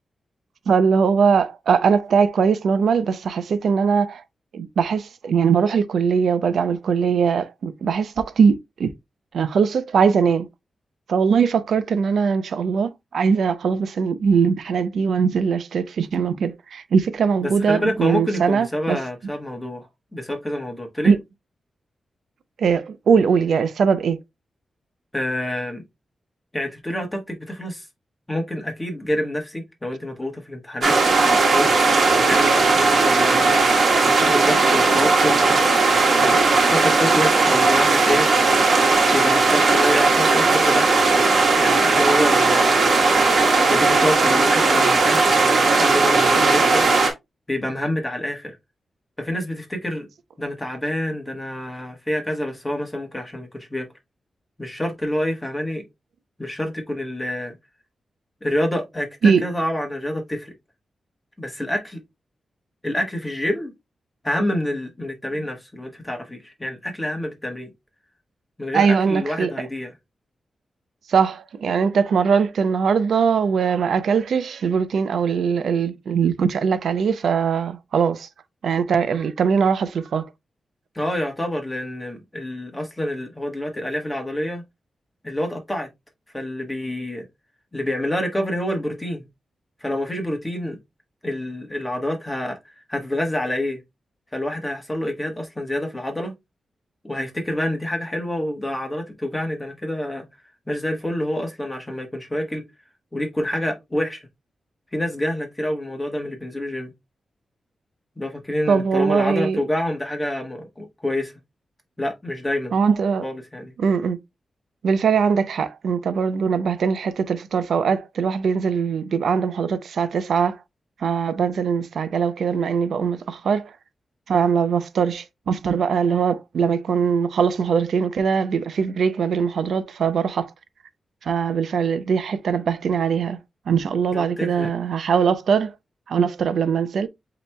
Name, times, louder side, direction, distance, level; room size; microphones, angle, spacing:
voice 1, 0.7-4.2 4.5-8.9 9.3-10.5 11.1-19.0 21.0-21.2 22.6-24.2 31.0-31.1 59.2-59.4 68.7-69.5 71.1-78.3 78.6-80.3 108.7-109.6 112.7-113.2 113.8-114.2 114.8-120.6 121.0-123.7 124.3-130.5 131.2-133.4 133.7-135.7 136.1-137.1, right 6 dB, 75° right, 0.5 m, -21 dB
voice 2, 17.4-21.1 25.1-25.8 26.5-27.9 28.3-31.0 31.5-35.4 36.1-36.4 36.7-38.3 39.1-41.0 41.6-42.9 43.7-46.9 47.5-48.6 49.2-50.1 50.4-53.9 54.6-55.8 56.4-57.5 58.4-60.5 61.4-62.0 62.8-63.7 64.2-67.7 68.6-69.9 80.9-84.6 85.2-85.9 86.3-87.3 87.7-89.2 89.8-90.8 91.2-93.8 94.3-96.3 97.0-100.3 100.7-102.6 103.1-104.3 104.9-106.9 108.2-111.3 112.0-112.7 113.2-113.7 134.1-134.7, left 1 dB, 10° left, 1.2 m, -27 dB
sound 1, 30.8-47.1, right 3 dB, 55° right, 1.3 m, -17 dB
8.0 x 3.0 x 2.2 m
wide cardioid pair, 145°, 0 cm